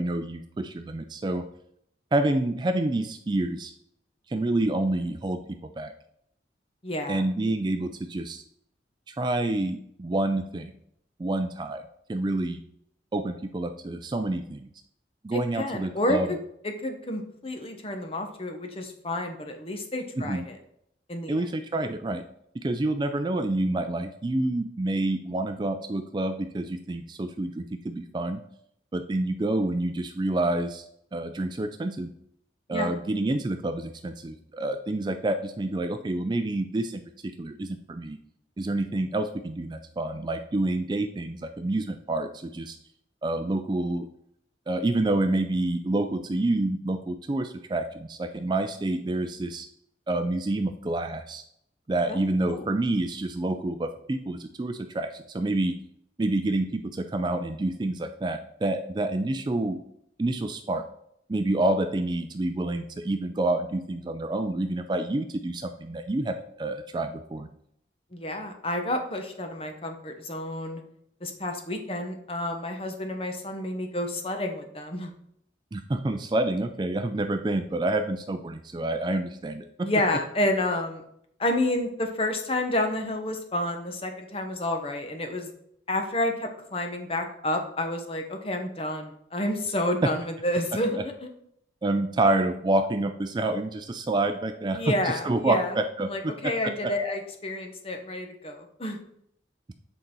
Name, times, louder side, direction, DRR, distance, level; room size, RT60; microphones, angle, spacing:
voice 1, 0.0-1.5 2.1-3.7 4.3-5.4 5.8-5.9 7.1-8.4 9.1-10.7 11.2-11.8 12.1-12.6 13.1-14.7 15.2-16.3 20.2-20.5 21.3-22.2 22.5-28.4 28.9-30.8 31.1-32.1 32.7-38.2 38.6-42.8 43.2-44.1 44.7-49.7 50.1-51.4 51.9-55.8 56.2-59.8 60.2-60.8 61.3-67.5 75.7-79.9 91.0-91.1 91.8-96.9, right 2 dB, 25° right, 7 dB, 0.3 m, -28 dB
voice 2, 6.8-7.2 15.3-16.4 16.6-20.6 21.1-21.3 32.7-32.9 52.1-52.2 52.5-52.7 68.1-70.8 71.2-75.1 79.8-81.0 81.4-85.5 85.9-91.3 94.7-95.7 96.1-99.0, left 1 dB, 30° left, 5 dB, 0.9 m, -30 dB
7.6 x 3.9 x 4.4 m, 0.71 s
head